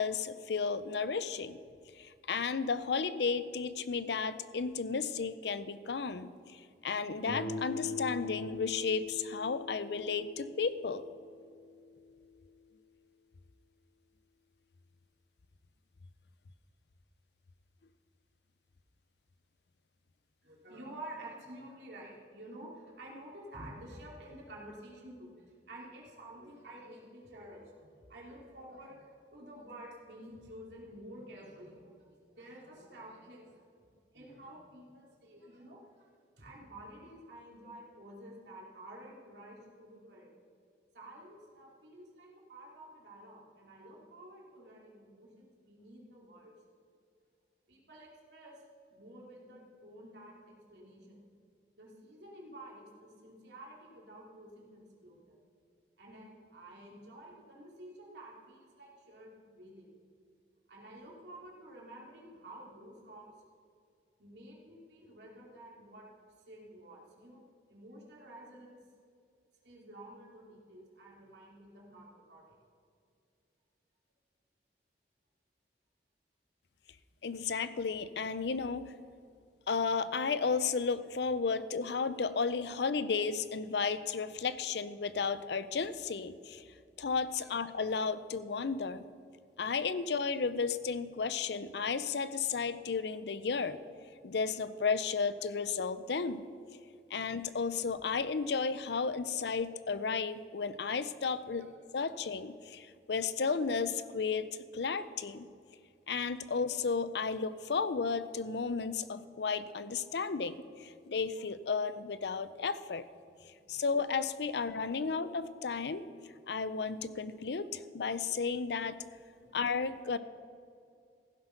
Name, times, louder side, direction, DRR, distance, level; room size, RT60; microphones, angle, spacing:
voice 1, 0.0-1.6 2.0-11.0 77.2-78.9 79.7-86.6 87.0-89.0 89.6-93.8 94.2-96.4 97.1-101.7 101.9-104.5 104.7-105.5 106.1-113.0 113.7-116.0 116.5-119.0 119.5-120.2, left 5 dB, 75° left, 14 dB, 0.5 m, -33 dB
Guitar, 7.3-12.1, left 3 dB, 60° right, 2.8 m, -42 dB
voice 2, 20.4-33.7 34.1-36.1 36.4-40.3 40.9-46.5 47.7-48.6 48.9-51.2 51.8-55.4 56.0-59.9 60.7-63.3 64.2-66.1 66.5-68.8 69.6-72.6 87.2-87.5 101.5-101.7 113.5-113.8 115.5-115.7 116.7-116.8 119.4-119.6, right 1 dB, 80° right, -3 dB, 2.9 m, -51 dB
15.0 x 7.7 x 5.9 m, 2.4 s
head